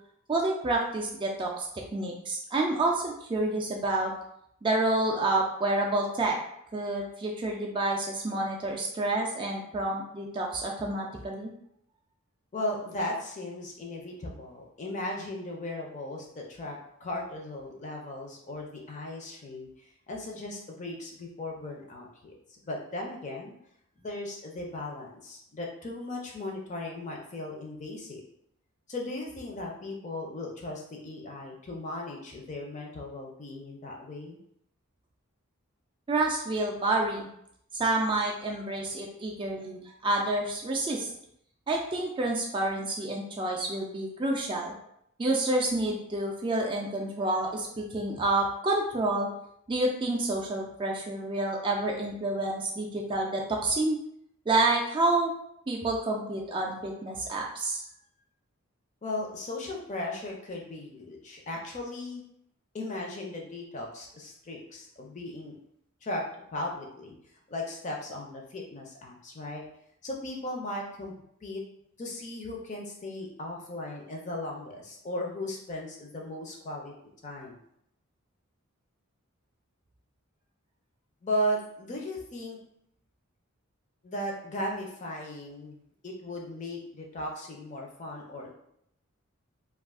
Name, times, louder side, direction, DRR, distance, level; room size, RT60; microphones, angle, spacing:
voice 1, 0.3-1.7 1.9-4.1 4.6-6.4 6.7-11.5 36.1-37.3 37.7-41.1 41.7-44.7 45.2-49.3 49.7-54.0 54.5-55.3 55.7-57.8, right 2 dB, 20° right, -1 dB, 0.3 m, -28 dB
voice 2, 12.5-23.5 24.0-28.2 28.9-34.4 59.0-62.2 62.7-65.6 66.0-66.2 66.5-67.2 67.5-69.6 70.0-71.1 71.4-71.6 72.0-76.9 77.2-77.6 81.2-82.6 84.0-88.5, left 1 dB, 35° left, -1 dB, 0.5 m, -37 dB
2.4 x 2.4 x 3.5 m, 0.74 s
head